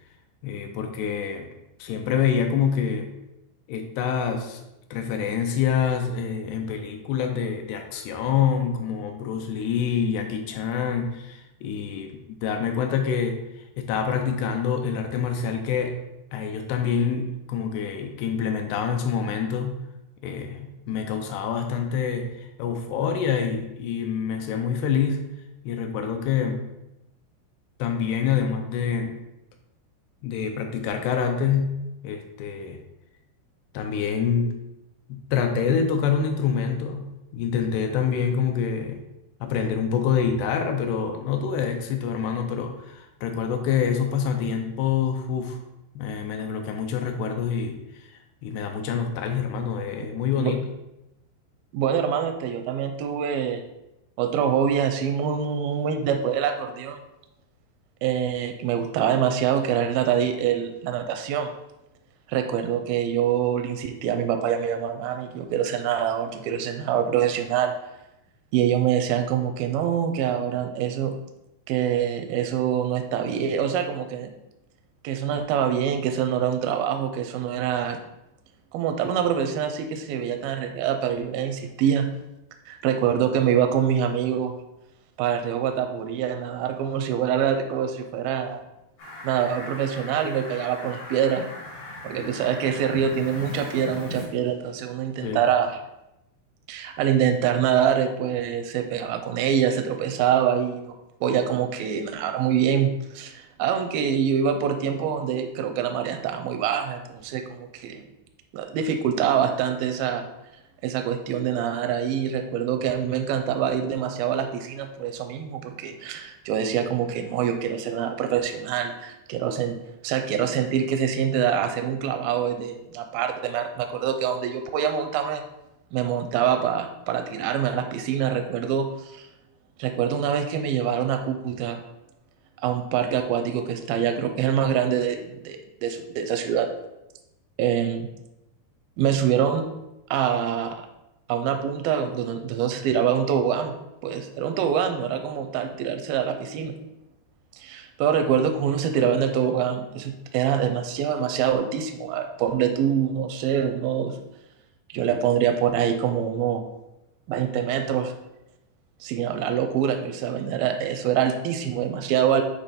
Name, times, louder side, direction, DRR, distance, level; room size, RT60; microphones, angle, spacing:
voice 1, 0.4-1.5 1.8-3.1 3.7-4.6 4.9-13.4 13.8-16.0 16.3-19.8 20.2-25.3 25.6-26.7 27.8-29.2 30.2-32.8 33.7-34.6 35.1-39.0 39.4-45.6 46.0-47.8 48.4-50.6 95.2-95.4, left 7 dB, 85° left, 4 dB, 2.7 m, -26 dB
voice 2, 51.7-53.6 54.2-57.0 58.0-61.5 62.3-67.7 68.5-71.2 71.7-74.3 75.0-78.0 78.7-82.1 82.7-84.5 85.2-88.6 89.2-91.5 92.0-95.8 96.7-101.0 101.2-108.0 108.5-110.3 110.8-119.8 120.0-125.4 125.9-129.3 129.8-131.8 132.6-136.7 137.6-138.1 139.0-139.7 140.1-140.9 141.3-143.8 144.0-146.7 147.6-154.2 154.9-156.6 157.3-158.1 159.0-162.4, right 8 dB, 85° right, 6 dB, 2.2 m, -25 dB
Fowl, 89.0-94.2, left 2 dB, 70° left, 1.0 m, -38 dB
8.1 x 3.1 x 4.1 m, 0.91 s
omnidirectional pair, 4.6 m